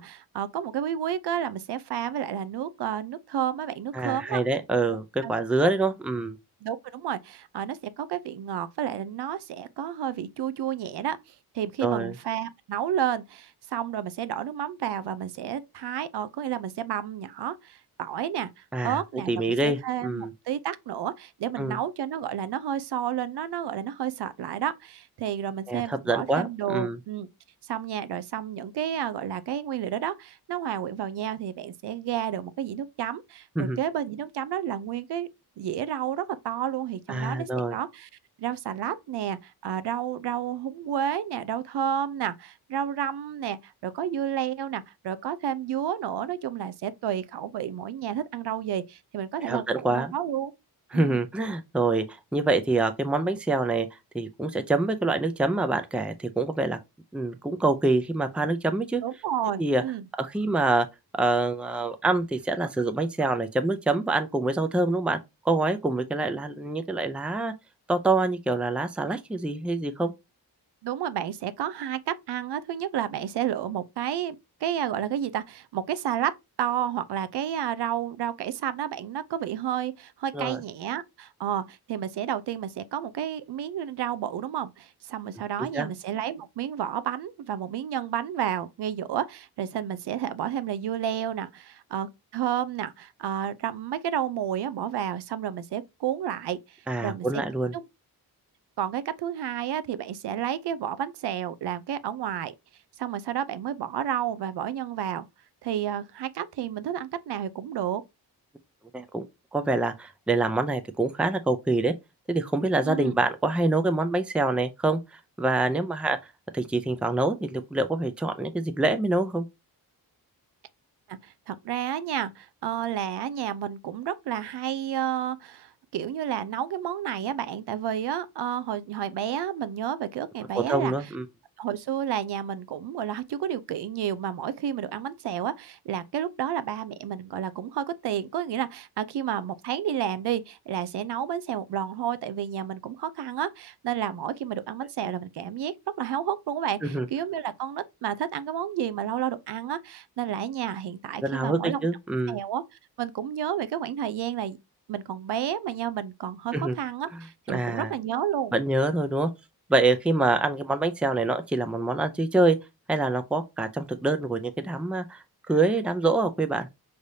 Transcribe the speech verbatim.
Ờ, có một cái bí quyết á là mình sẽ pha với lại là nước, ơ, nước thơm á bạn, nước À, khóm á. hay đấy, ừ, cái quả dứa đấy, đúng không? Ừm. Đúng rồi, đúng rồi. Ờ, nó sẽ có cái vị ngọt với lại là nó sẽ có hơi vị chua chua nhẹ đó. Thì khi mà mình Rồi. pha mình nấu lên, xong rồi mình sẽ đổ nước mắm vào và mình sẽ thái ờ, có nghĩa là mình sẽ băm nhỏ tỏi nè, À, ớt cũng nè, tỉ rồi mình mỉ sẽ ghê, thêm một ừm. tí tắc nữa để mình Ừm. nấu cho nó, gọi là, nó hơi sôi lên, nó nó, gọi là, nó hơi sệt lại đó. Thì rồi mình Nghe thêm hấp dẫn bỏ quá, thêm đường ừm. ừm, xong nha, rồi xong những cái, a, gọi là, cái nguyên liệu đó đó, nó hòa quyện vào nhau thì bạn sẽ ra được một cái dĩa nước chấm. Rồi kế bên dĩa nước chấm đó là nguyên cái dĩa rau rất là to luôn, thì trong đó À, nó sẽ rồi. có rau xà lách nè, ờ, rau rau húng quế nè, rau thơm nè, rau răm nè, rồi có dưa leo nè, rồi có thêm dứa nữa. Nói chung là sẽ tùy khẩu vị mỗi nhà thích ăn rau gì thì mình có thể Nghe hấp dẫn lồng rau quá. đó luôn. Rồi, như vậy thì, ờ, cái món bánh xèo này thì cũng sẽ chấm với cái loại nước chấm mà bạn kể thì cũng có vẻ là, ừm, cũng cầu kỳ khi mà pha nước chấm ấy chứ. Đúng Thế rồi, thì, ờ, ừm. ờ, khi mà, ờ, ờ, ăn thì sẽ là sử dụng bánh xèo này, chấm nước chấm và ăn cùng với rau thơm, đúng không bạn? Có gói cùng với cái loại lá những cái loại lá to to như kiểu là lá xà lách hay gì hay gì không? Đúng rồi, bạn sẽ có hai cách ăn á. Thứ nhất là bạn sẽ lựa một cái cái, a, gọi là, cái gì ta? Một cái xà lách to hoặc là cái, a, rau rau cải xanh á bạn, nó có vị hơi hơi cay Rồi. nhẹ á. Ờ, thì mình sẽ đầu tiên mình sẽ có một cái miếng rau bự, đúng hông? Xong rồi Ừm, sau đó chính nha, xác. mình sẽ lấy một miếng vỏ bánh và một miếng nhân bánh vào ngay giữa, rồi xong mình sẽ thể bỏ thêm là dưa leo nè, ờ, thơm nè, ờ, rau mấy cái rau mùi á bỏ vào, xong rồi mình sẽ cuốn lại, rồi À, mình cuốn sẽ lại luôn. nhúng. Còn cái cách thứ hai á, thì bạn sẽ lấy cái vỏ bánh xèo làm cái ở ngoài, xong rồi sau đó bạn mới bỏ rau và bỏ nhân vào. Thì, ờ, hai cách thì mình thích ăn cách nào thì cũng được. Nghe cũng có vẻ là để làm món này thì cũng khá là cầu kỳ đấy. Thế thì không biết là gia đình Ừm. bạn có hay nấu cái món bánh xèo này không? Và nếu mà ha thì chỉ thỉnh thoảng nấu thì liệu liệu có phải chọn những cái dịp lễ mới nấu không? À, thật ra á nha, ờ, là á nhà mình cũng rất là hay, ơ, kiểu như là, nấu cái món này á bạn. Tại vì á, ờ, hồi hồi bé á, mình nhớ về ký ức ngày Phổ bé thông là nữa, ừm. hồi xưa là nhà mình cũng, gọi là, chưa có điều kiện nhiều, mà mỗi khi mà được ăn bánh xèo á, là cái lúc đó là ba mẹ mình, gọi là, cũng hơi có tiền. Có nghĩa là, à, khi mà một tháng đi làm đi, là sẽ nấu bánh xèo một lần thôi, tại vì nhà mình cũng khó khăn á, nên là mỗi khi mà được ăn bánh xèo là mình cảm giác rất là háo hức luôn á bạn. Kiểu giống như là con nít mà thích ăn cái món gì mà lâu lâu được ăn á. Nên là á nha, hiện tại Rất là khi háo mà hức mỗi đấy lần chứ, ăn bánh ừm. xèo á, mình cũng nhớ về cái khoảng thời gian là mình còn bé mà nha, mình còn hơi khó khăn á, thì mình cũng rất À, là nhớ luôn. vẫn nhớ thôi, đúng không? Vậy khi mà ăn cái món bánh xèo này nó chỉ là một món ăn chơi chơi hay là nó có cả trong thực đơn của những cái đám, a, cưới, đám giỗ ở quê bạn?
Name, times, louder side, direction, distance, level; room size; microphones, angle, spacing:
voice 1, 0.0-4.4 5.2-5.3 6.6-11.2 11.5-18.5 18.8-27.3 27.6-35.3 35.6-38.1 38.4-50.5 50.9-51.2 59.0-60.0 70.8-76.3 76.6-97.3 97.7-97.8 98.8-102.5 103.0-105.3 105.6-108.0 112.9-113.1 121.1-130.9 131.6-151.8 152.3-152.6 153.0-154.6 154.9-158.6, right 10 dB, 80° right, 0.6 m, -31 dB
voice 2, 3.9-6.4 11.8-12.2 18.7-19.0 19.3-20.3 21.6-21.8 25.7-27.0 33.6-33.8 37.1-37.8 49.4-50.1 50.9-53.9 54.1-56.8 57.1-59.0 59.6-59.8 60.2-60.9 61.2-65.2 65.4-67.5 67.9-70.1 80.3-80.6 85.7-85.9 96.9-97.7 108.9-109.2 109.5-111.9 112.3-115.0 115.4-116.2 116.5-119.4 130.5-131.3 146.8-147.1 151.2-152.4 156.5-156.8 157.5-157.9 158.5-159.3 159.7-162.6 162.9-166.7, right 2 dB, 5° right, 0.4 m, -26 dB
5.1 x 3.3 x 2.7 m
wide cardioid pair, 110°, 40 cm